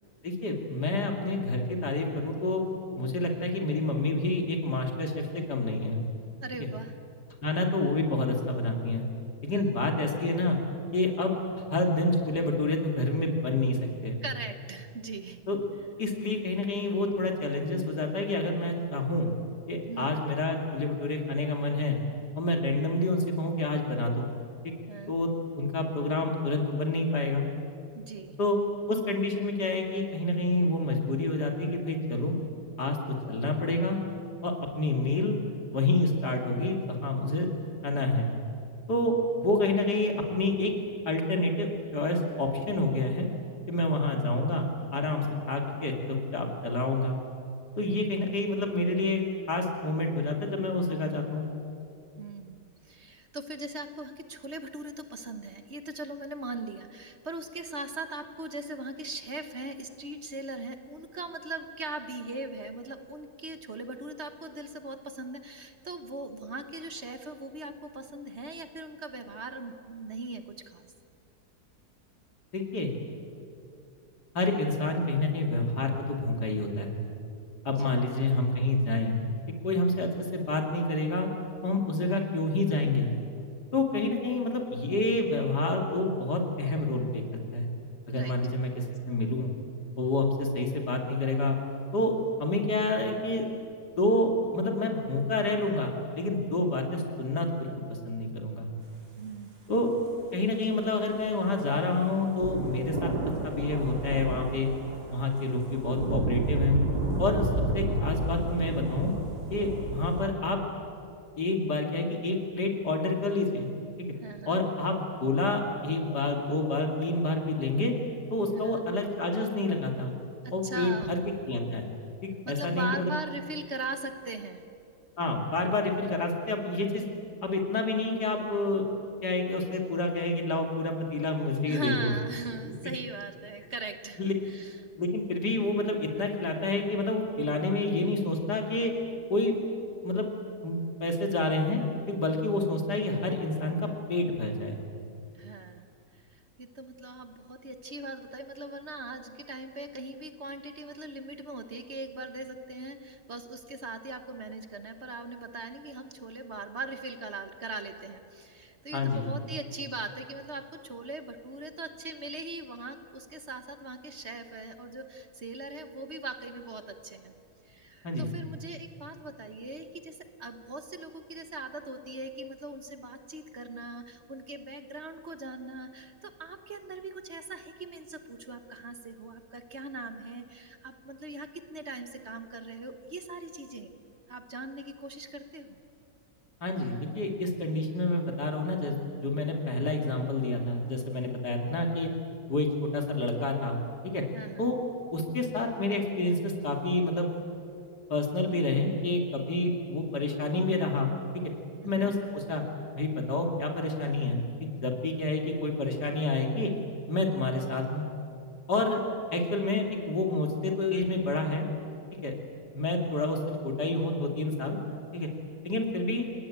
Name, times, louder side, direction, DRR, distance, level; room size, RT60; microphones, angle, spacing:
voice 1, 0.2-2.6 3.0-6.0 6.5-6.7 7.4-9.0 9.4-10.6 10.9-11.3 11.7-14.2 15.5-15.6 16.0-19.3 19.7-22.0 22.4-24.3 24.6-24.7 25.1-25.3 25.6-27.5 28.4-28.6 28.9-32.4 32.8-34.0 34.4-35.4 35.7-37.5 37.8-38.3 38.9-40.7 41.1-41.7 41.9-43.3 43.7-47.2 47.8-49.2 49.5-51.5 72.5-72.9 74.4-76.9 77.7-79.2 79.6-81.3 81.6-83.1 83.7-87.2 87.5-87.7 88.1-89.5 90.0-91.6 91.9-92.1 92.4-93.5 94.0-98.7 99.7-99.9 100.3-103.1 103.4-104.7 105.1-106.8 107.2-107.5 107.7-109.1 109.5-110.6 111.4-113.7 114.0-114.1 114.5-114.9 115.2-117.9 118.3-120.1 120.5-121.2 121.5-121.9 122.2-123.1 125.2-127.0 127.4-128.9 129.2-132.1 134.2-134.3 135.0-138.9 139.3-139.5 140.0-140.3 140.6-141.8 142.1-144.8 158.9-159.3 168.0-168.4 186.6-189.0 189.2-192.1 192.5-193.8 194.0-194.2 194.6-194.8 195.1-197.3 198.1-201.5 201.8-202.6 203.0-206.7 207.1-208.1 208.7-209.0 209.3-211.7 212.2-212.3 212.8-214.8 215.1-215.3 215.6-216.3, left 2 dB, 80° left, 2 dB, 3.3 m, -28 dB
voice 2, 6.4-7.0 9.5-9.8 14.2-15.4 19.9-20.1 24.9-25.1 27.9-28.4 47.8-48.2 52.2-70.8 77.7-77.9 88.1-88.3 96.5-96.8 99.1-99.6 114.2-114.6 118.5-118.8 120.4-121.2 122.4-124.6 131.7-134.8 145.3-145.9 146.3-167.3 167.6-183.9 184.3-185.8 194.3-194.7 201.8-202.1, right 2 dB, 45° right, 8 dB, 1.5 m, -40 dB
sound 1, 101.2-110.2, right 2 dB, 80° right, 3.7 m, -31 dB
29.0 x 19.0 x 8.8 m, 2.6 s
omnidirectional pair, 1.7 m